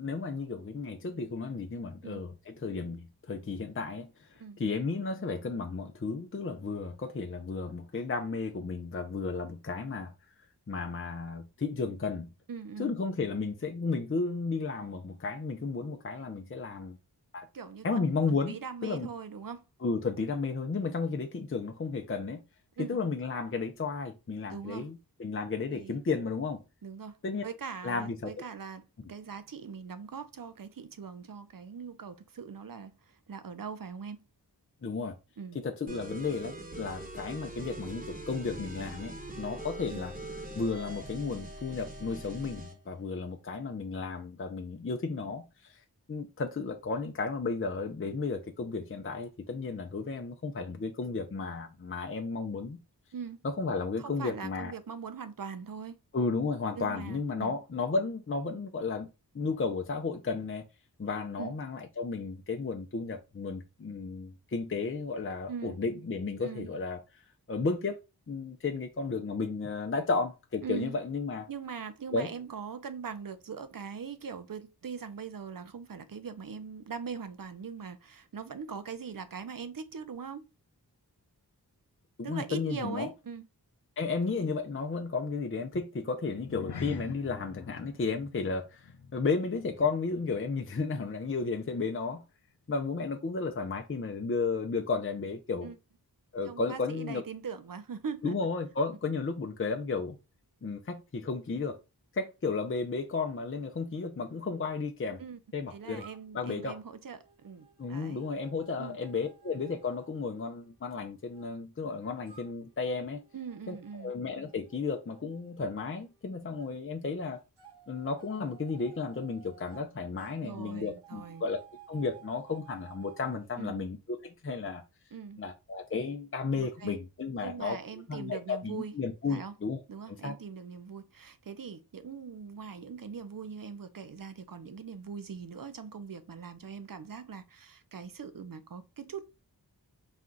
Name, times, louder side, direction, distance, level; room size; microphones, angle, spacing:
voice 1, 0.0-10.1 10.7-12.3 12.8-17.0 17.3-17.5 17.8-19.1 19.8-22.4 22.8-26.6 27.2-27.4 27.8-28.3 34.8-35.2 35.5-40.1 40.5-45.8 46.1-52.8 53.4-54.7 56.1-59.1 59.3-60.7 61.0-67.0 67.5-71.5 72.1-72.3 82.2-83.1 84.0-92.2 92.7-95.7 96.3-97.2 98.2-100.2 100.6-101.8 102.1-105.2 105.5-106.0 106.3-106.8 107.8-113.2 113.7-117.4 117.9-121.6 121.9-124.8 125.4-127.8 128.1-129.8 130.1-130.3, left 4 dB, 35° left, 0.6 m, -33 dB
voice 2, 12.5-12.9 17.5-19.6 22.8-23.0 24.5-24.9 25.7-26.0 26.8-27.2 27.4-28.8 29.1-34.2 35.4-35.6 39.9-40.0 53.1-53.4 54.0-56.0 56.8-57.5 61.4-61.5 65.5-65.8 66.4-66.7 70.6-71.0 71.5-80.4 82.2-83.5 95.6-95.8 96.5-98.4 105.2-105.4 105.7-108.3 108.8-109.0 113.3-114.1 120.4-121.4 123.6-123.8 125.1-125.4 126.6-127.0 127.4-128.9 129.3-129.5 129.9-139.3, right 6 dB, 55° right, 0.7 m, -41 dB
sound 1, 35.9-42.8, right 1 dB, 20° right, 1.1 m, -42 dB
sound 2, 86.4-91.0 91.3-91.6 92.0-92.1, left 5 dB, 85° left, 0.6 m, -45 dB
sound 3, 105.9-111.5 112.3-116.7 117.6-119.8 120.2-123.4, right 8 dB, 90° right, 1.0 m, -57 dB
4.3 x 2.3 x 3.7 m
wide cardioid pair, 45°, 39 cm